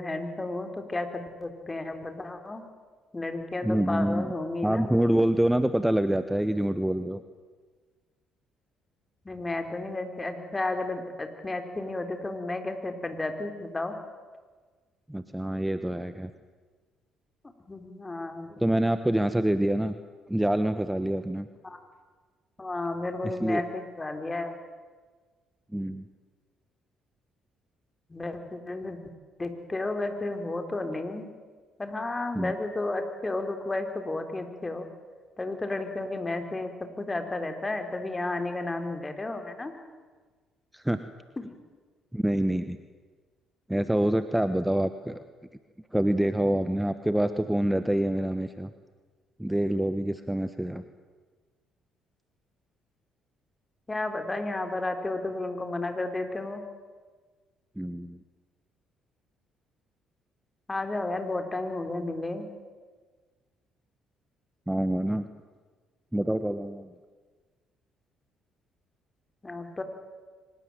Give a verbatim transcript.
Handsome हो तो क्या कर सकते हैं बताओ, लड़कियां तो पागल होंगी ना। आप झूठ बोलते हो ना तो पता लग जाता है कि झूठ बोल रहे हो। नहीं मैं तो नहीं वैसे, अच्छा अगर इतने अच्छे नहीं होते तो मैं कैसे पट जाती बताओ। अच्छा हाँ ये तो है खैर। तो हाँ। मैंने आपको झांसा दे दिया ना, जाल में फंसा लिया अपने, हाँ मेरे को तुमने इसलिए। ऐसे ही फंसा लिया है। हम्म। वैसे जैसे दिखते हो वैसे हो तो नहीं, पर हाँ हम्म। वैसे तो अच्छे हो, लुक वाइज तो बहुत ही अच्छे हो। तभी तो लड़कियों के मैसेज सब कुछ आता रहता है, तभी यहाँ आने का नाम नहीं ले रहे हो, है ना। नहीं नहीं नहीं, ऐसा हो सकता है? आप बताओ, आप कभी देखा हो आपने? आपके पास तो फोन रहता ही है मेरा हमेशा, देख लो अभी किसका मैसेज है। क्या पता, यहाँ पर आते हो तो फिर उनको मना कर देते हो। हम्म। आ जाओ यार, बहुत टाइम हो गया मिले। आऊंगा ना, बताओ कब आऊंगा। हाँ, तो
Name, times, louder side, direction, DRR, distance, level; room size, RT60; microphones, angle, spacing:
voice 1, 0.0-2.6 3.1-4.9 9.2-13.9 17.7-18.5 21.6-21.8 22.6-24.6 28.1-29.0 29.4-31.3 31.8-34.9 35.4-39.8 41.4-41.5 53.9-56.6 60.7-62.5 69.4-69.8, left 2 dB, 20° left, 6 dB, 4.0 m, -32 dB
voice 2, 3.6-4.3 4.6-7.2 15.1-16.3 18.6-19.9 20.3-21.5 23.4-23.6 25.7-26.0 32.4-32.5 40.7-41.0 42.1-42.8 43.7-45.2 45.9-48.7 49.4-50.8 57.8-58.2 64.7-65.3 66.1-66.9, right 1 dB, 5° right, 11 dB, 1.3 m, -26 dB
24.0 x 20.5 x 9.1 m, 1.4 s
hypercardioid pair, 50°, 0 cm